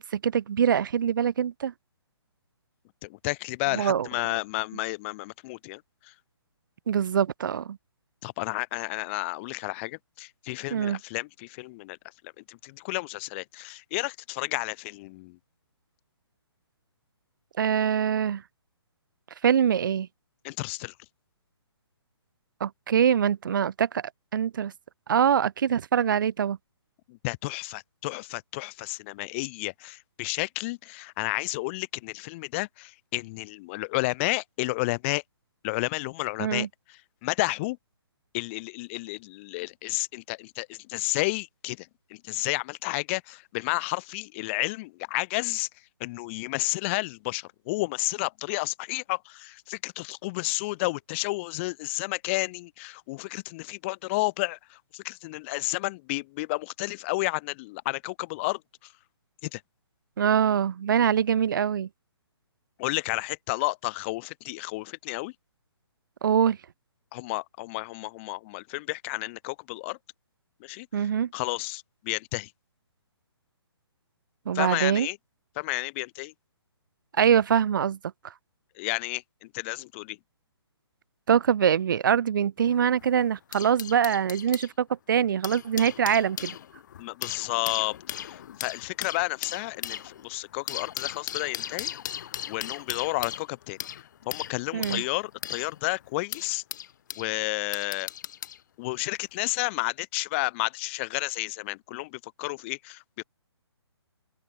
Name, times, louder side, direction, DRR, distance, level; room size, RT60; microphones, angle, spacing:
voice 1, 0.0-1.7 3.7-4.1 6.9-7.8 10.7-11.0 17.6-18.4 19.4-20.1 22.6-24.0 24.3-24.7 25.1-26.6 36.4-36.7 60.2-61.9 66.2-66.6 70.9-71.3 74.5-75.1 77.2-78.0 81.3-86.5 94.7-95.0, right 8 dB, 50° right, 0.9 m, -24 dB
voice 2, 3.0-6.1 8.2-12.0 12.5-15.4 20.4-20.9 27.1-35.2 35.6-37.8 38.3-45.7 46.0-58.9 59.4-59.6 62.8-65.3 67.1-70.0 70.6-70.9 71.3-72.5 74.5-75.2 75.6-76.3 78.8-80.2 87.0-91.9 92.3-93.8 94.3-96.6 97.2-98.1 98.8-103.2, left 23 dB, 25° left, 2.3 m, -31 dB
sound 1, 82.6-84.7 85.3-97.3 97.7-98.6 99.5-99.7, left 10 dB, 45° left, 1.7 m, -38 dB
open air
figure-of-eight pair, 135°, 14 cm